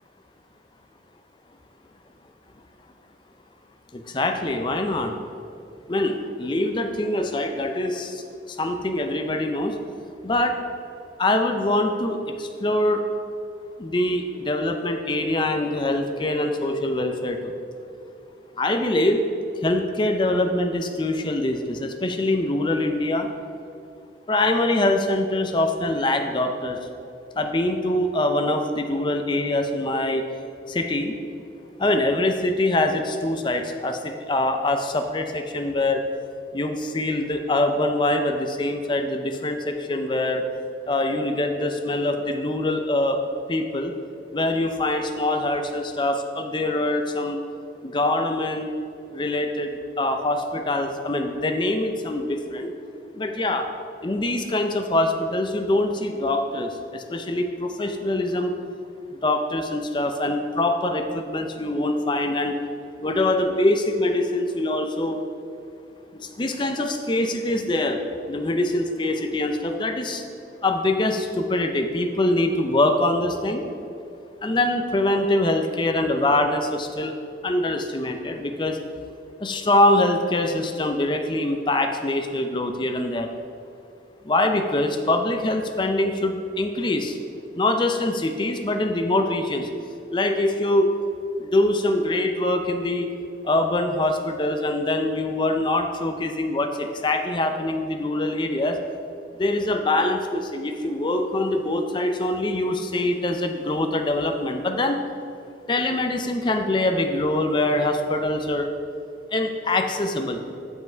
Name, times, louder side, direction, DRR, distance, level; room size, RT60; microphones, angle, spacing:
voice 1, 3.9-5.1 5.9-9.8 10.2-10.6 11.2-13.0 13.8-17.5 18.6-19.2 19.6-23.3 24.3-26.8 27.4-30.2 30.7-31.1 31.8-36.0 36.5-40.4 40.9-43.2 43.5-43.9 44.3-47.4 47.8-48.7 49.1-52.7 53.1-53.7 54.0-58.5 59.2-62.5 63.0-65.2 66.1-70.2 70.6-73.6 74.4-77.1 77.4-78.8 79.4-83.3 84.2-87.2 87.5-89.7 90.1-90.9 91.4-93.1 93.4-98.8 99.4-105.0 105.7-108.7 109.3-110.4, left 1 dB, 25° left, 5 dB, 0.5 m, -24 dB
7.6 x 5.7 x 4.5 m, 2.7 s
head